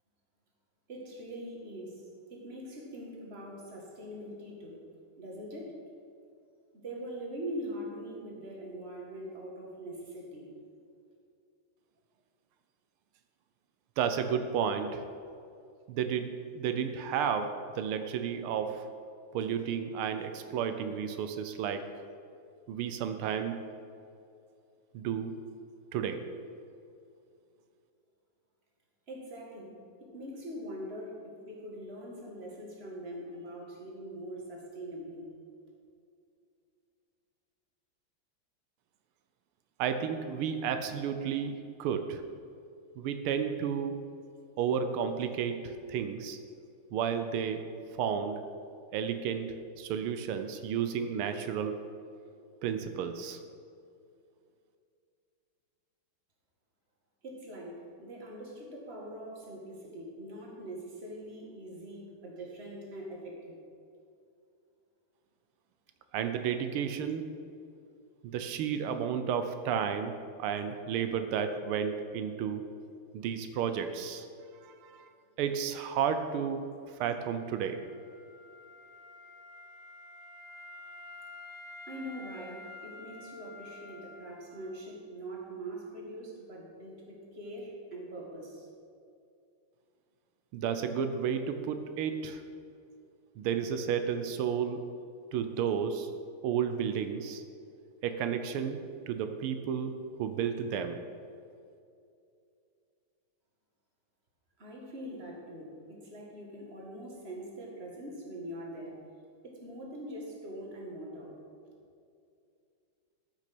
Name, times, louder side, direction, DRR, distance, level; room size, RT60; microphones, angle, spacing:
voice 1, 0.9-4.8 5.2-5.8 6.8-10.5 29.1-29.8 30.0-35.3 57.2-63.6 81.9-88.7 104.6-109.0 109.4-111.3, right 1 dB, 30° right, -1 dB, 2.1 m, -43 dB
voice 2, 14.0-15.0 15.9-18.9 19.3-22.0 22.7-23.7 24.9-25.4 25.9-26.3 39.8-42.2 43.0-43.9 44.6-46.4 46.9-47.7 47.9-48.4 48.9-51.8 52.6-53.4 66.1-67.3 68.2-72.6 73.1-74.3 74.6-75.1 75.4-76.7 77.0-77.8 90.5-92.4 93.4-94.8 95.3-96.1 96.4-97.4 98.0-99.9 100.2-101.0, right 7 dB, 90° right, 8 dB, 1.6 m, -32 dB
Wind instrument woodwind instrument, 77.2-85.0, left 2 dB, 70° left, 2.5 m, -50 dB
14.0 x 6.0 x 6.0 m, 2.5 s
omnidirectional pair, 2.3 m